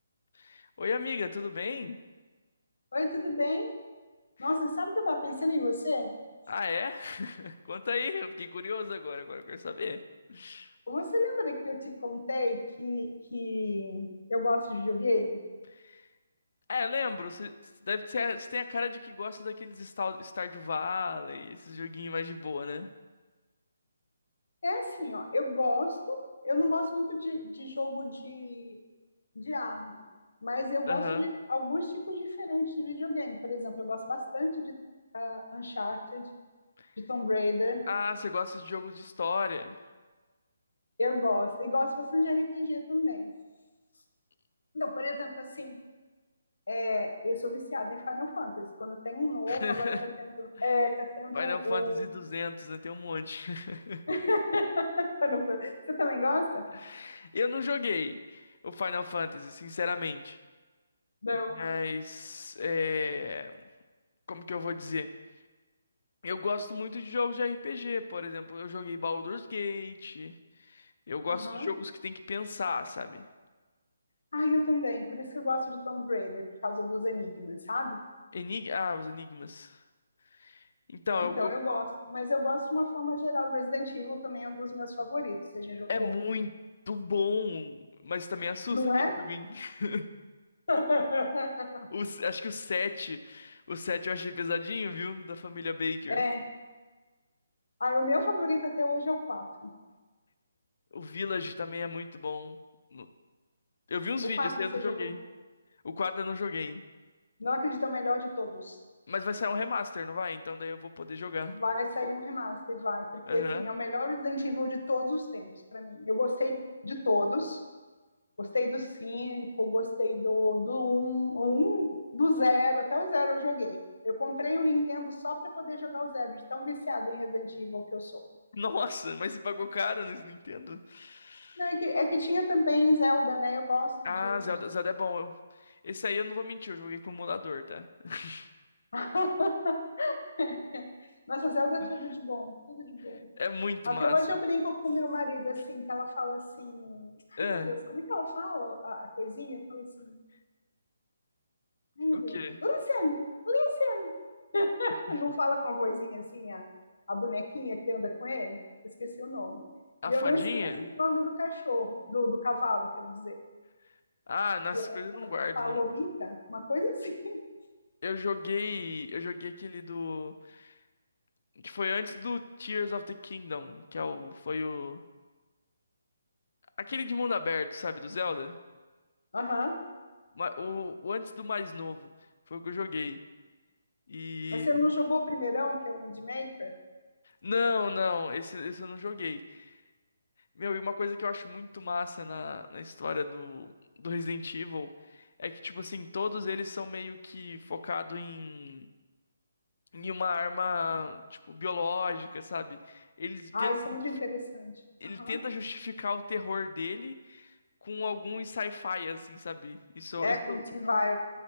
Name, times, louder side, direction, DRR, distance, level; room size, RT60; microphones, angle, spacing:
voice 1, 0.4-2.0 6.5-10.0 10.3-10.7 15.8-16.0 16.7-17.5 17.8-22.9 30.9-31.3 37.9-39.8 49.5-50.1 50.6-50.7 51.3-54.0 56.8-60.4 61.5-63.5 64.3-65.1 66.2-70.3 70.7-73.3 78.3-79.8 80.4-80.6 80.9-81.5 85.9-86.5 86.9-88.8 89.2-90.1 91.9-96.2 100.9-102.6 102.9-103.1 103.9-105.2 105.8-106.8 109.1-111.6 113.3-113.7 128.5-131.6 134.0-135.3 135.7-138.5 143.1-144.2 147.4-147.7 152.1-152.6 160.0-160.9 164.3-165.8 168.0-170.7 171.6-175.0 176.9-178.6 180.4-182.1 182.5-183.2 184.1-184.7 187.4-189.7 190.6-193.7 194.0-198.9 199.9-203.7 205.0-207.5 207.8-210.6, left 5 dB, 55° left, 10 dB, 0.4 m, -34 dB
voice 2, 2.9-3.7 4.4-6.1 10.9-11.8 12.0-15.4 24.6-28.8 29.3-30.0 30.4-34.5 35.1-36.2 37.1-37.8 41.0-43.3 44.7-45.8 46.7-52.0 54.1-56.6 61.2-61.6 71.3-71.7 74.3-78.0 81.4-86.1 88.7-89.1 90.7-91.8 96.1-96.4 97.8-99.7 104.4-105.1 107.4-108.8 111.5-113.0 113.3-116.6 116.8-117.6 118.4-123.8 124.0-128.2 131.6-134.4 138.9-140.8 141.3-143.3 143.9-150.2 152.0-153.2 153.5-154.1 154.5-156.6 157.1-158.6 159.0-159.6 160.1-163.4 164.7-164.8 165.6-167.4 179.3-179.8 184.5-186.7 203.5-204.7 205.0-205.4 210.2-211.2, left 2 dB, 80° left, 4 dB, 0.9 m, -30 dB
9.0 x 3.3 x 4.1 m, 1.3 s
hypercardioid pair, 170°, 0 cm